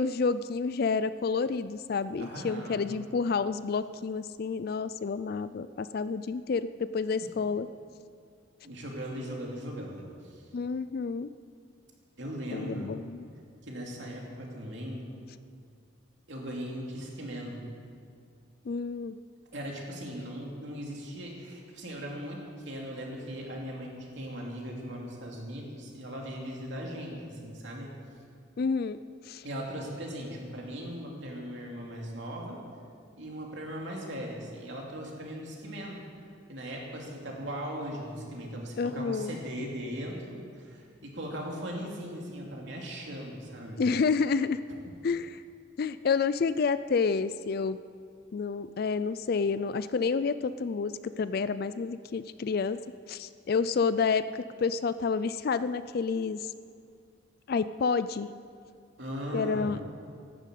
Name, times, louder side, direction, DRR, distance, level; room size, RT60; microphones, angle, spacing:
voice 1, 0.0-7.7 10.5-11.3 12.5-13.3 18.7-19.2 28.6-29.0 29.3-29.4 38.8-39.4 43.8-44.6 45.0-45.4 45.8-47.8 48.3-52.8 53.1-56.5 57.5-58.3 59.3-59.8, left 5 dB, 50° left, 14 dB, 0.4 m, -29 dB
voice 2, 2.2-2.8 8.6-10.4 12.2-12.9 13.6-15.1 16.3-17.6 19.5-27.9 29.4-32.6 33.2-36.0 36.5-43.8 44.7-44.8 59.0-59.7, equal, 65° right, -2 dB, 2.9 m, -38 dB
11.5 x 11.5 x 8.3 m, 2.3 s
head